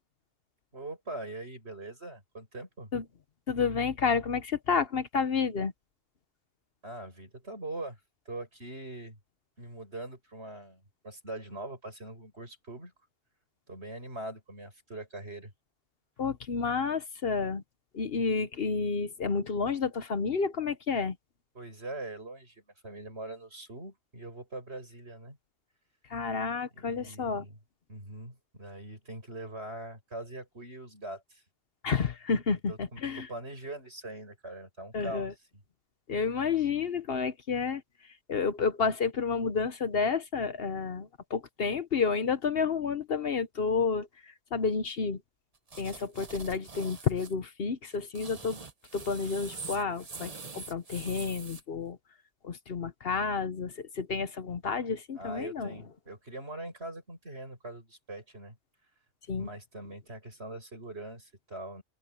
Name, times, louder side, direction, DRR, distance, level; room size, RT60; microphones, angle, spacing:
voice 1, 0.7-2.9 6.8-8.0 8.2-9.2 9.6-12.9 13.7-15.5 21.5-25.4 26.7-27.6 27.9-31.4 32.5-35.3 46.1-46.3 54.6-54.7 55.1-58.6 59.4-61.8, right 2 dB, 60° right, 8.3 m, -42 dB
voice 2, 3.5-5.7 16.2-17.6 17.9-21.2 26.1-27.5 31.8-33.3 34.9-35.3 36.1-45.2 45.8-48.6 48.9-52.0 52.4-55.7 59.3-59.5, left 5 dB, 55° left, 1.1 m, -30 dB
sound 1, 45.7-47.3 47.9-51.6, right 4 dB, 35° right, 1.2 m, -44 dB
open air
omnidirectional pair, 1.2 m